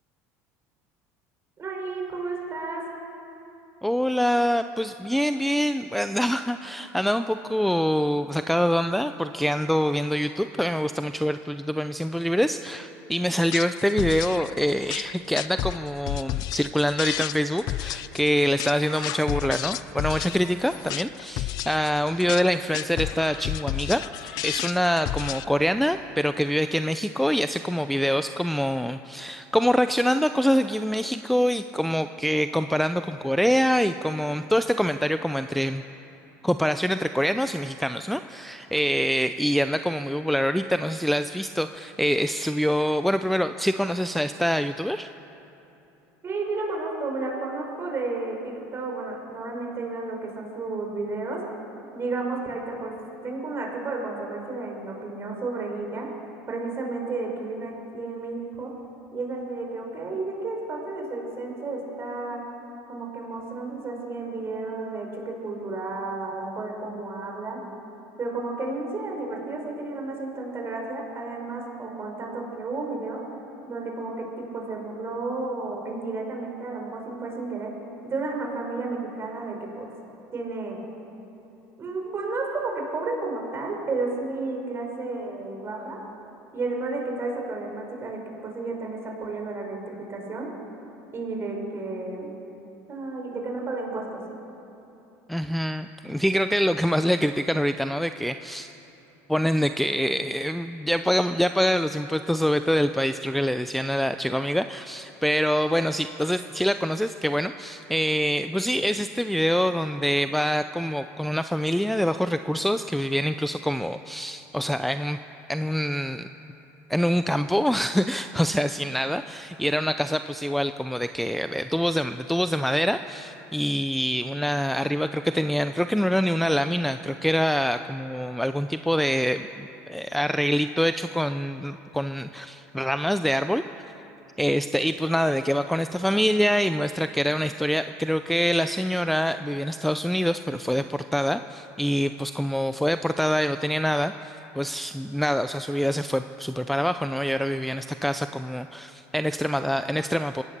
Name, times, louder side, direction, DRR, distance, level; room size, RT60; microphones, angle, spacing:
voice 1, 1.6-2.8 46.2-51.4 51.9-52.9 53.2-56.1 56.5-58.7 59.1-62.4 62.9-67.6 68.2-73.2 73.6-77.7 78.0-79.9 80.3-80.8 81.8-86.0 86.5-90.5 91.1-92.3 92.9-94.2, right 3 dB, 35° right, 0 dB, 5.7 m, -32 dB
voice 2, 3.8-35.8 36.4-45.1 95.3-98.7 99.3-115.2 115.5-116.3 116.9-133.6 134.4-150.4, equal, ahead, 10 dB, 0.5 m, -25 dB
sound 1, 13.4-25.4, left 15 dB, 60° left, 0.5 m, -31 dB
23.0 x 17.5 x 6.8 m, 3.0 s
supercardioid pair, 95°, 8 cm